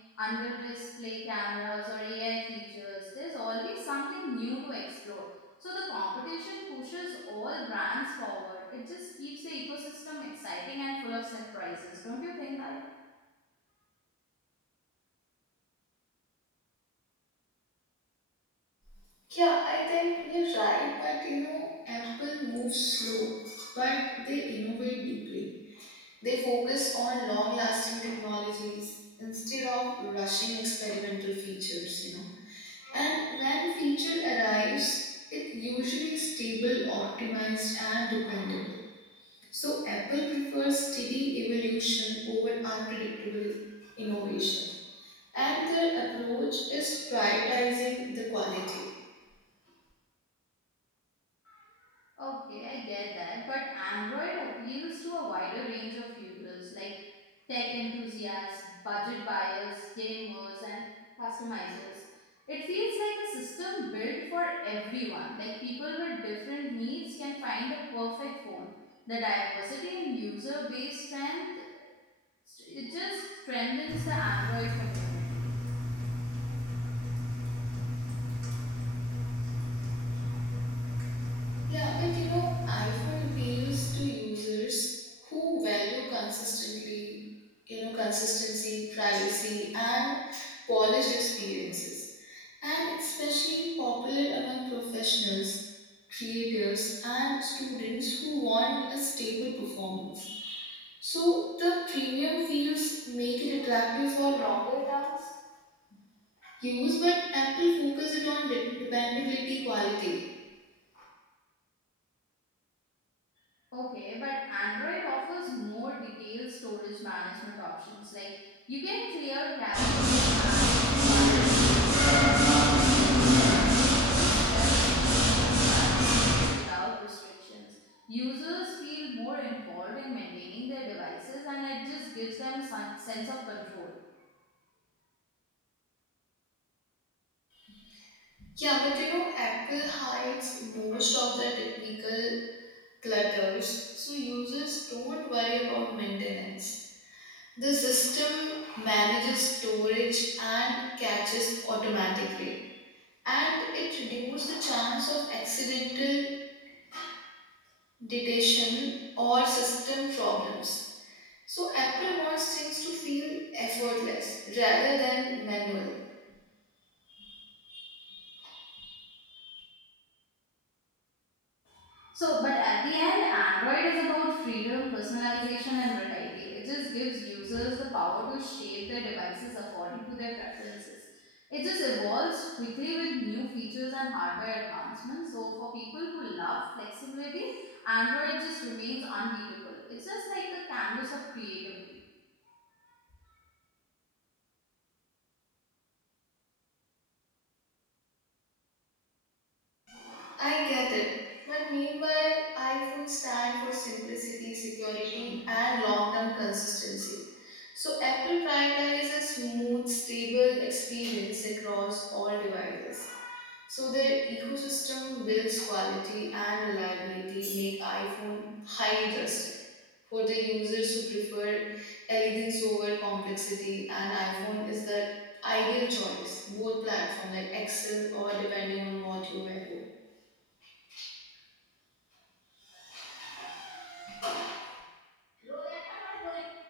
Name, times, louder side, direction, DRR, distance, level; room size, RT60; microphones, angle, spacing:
voice 1, 0.2-5.3 5.6-12.8 51.4-51.6 52.2-57.0 57.5-60.9 61.2-62.0 62.5-68.7 69.1-71.6 72.5-75.5 113.7-123.7 124.1-134.0 171.7-192.0 235.4-236.4, left 1 dB, 55° left, -8 dB, 0.6 m, -35 dB
voice 2, 19.3-28.9 29.2-35.0 35.3-38.8 39.5-44.7 44.9-48.9 81.7-84.9 85.2-87.2 87.7-95.6 96.1-105.3 106.4-110.2 110.9-111.0 137.9-138.0 138.6-142.4 143.0-146.7 147.1-152.6 153.2-156.3 156.9-157.2 158.0-158.9 159.2-160.8 161.1-166.0 167.2-167.4 167.6-169.6 199.9-219.5 220.1-225.0 225.4-229.8 230.9-231.1 232.7-234.8, equal, 70° left, -7 dB, 1.4 m, -31 dB
Engine, 73.9-84.0, left 1 dB, 75° right, 0.7 m, -33 dB
sound 1, 119.7-126.5, equal, 15° right, 1.4 m, -23 dB
3.5 x 2.6 x 2.3 m, 1.2 s
head